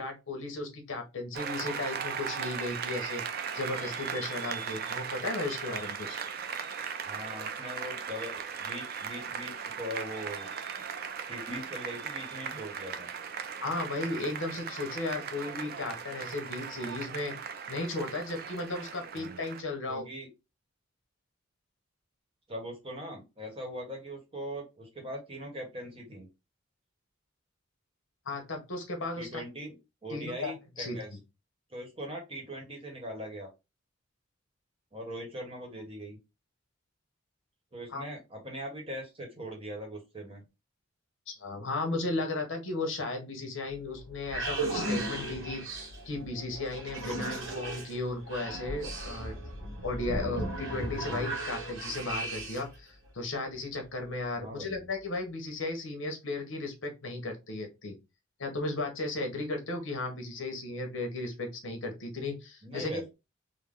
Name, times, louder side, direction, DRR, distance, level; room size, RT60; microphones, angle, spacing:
voice 1, 0.0-3.2 3.5-6.2 13.6-17.3 17.7-20.1 28.2-29.4 30.1-31.2 37.9-38.1 41.3-49.3 49.8-57.9 58.4-63.1, left 2 dB, 65° left, 3 dB, 1.1 m, -35 dB
Applause, 1.3-19.6, right 7 dB, 45° right, 0.4 m, -38 dB
voice 2, 7.0-10.5 11.2-13.1 19.1-19.5 19.9-20.3 22.5-26.3 29.2-29.8 30.0-31.1 31.7-33.5 34.9-36.2 37.7-40.4 54.3-54.9 62.6-63.1, equal, 25° right, 1 dB, 1.1 m, -41 dB
sound 1, 43.7-52.8, right 2 dB, 80° right, 1.5 m, -36 dB
3.8 x 2.1 x 3.6 m, 0.26 s
head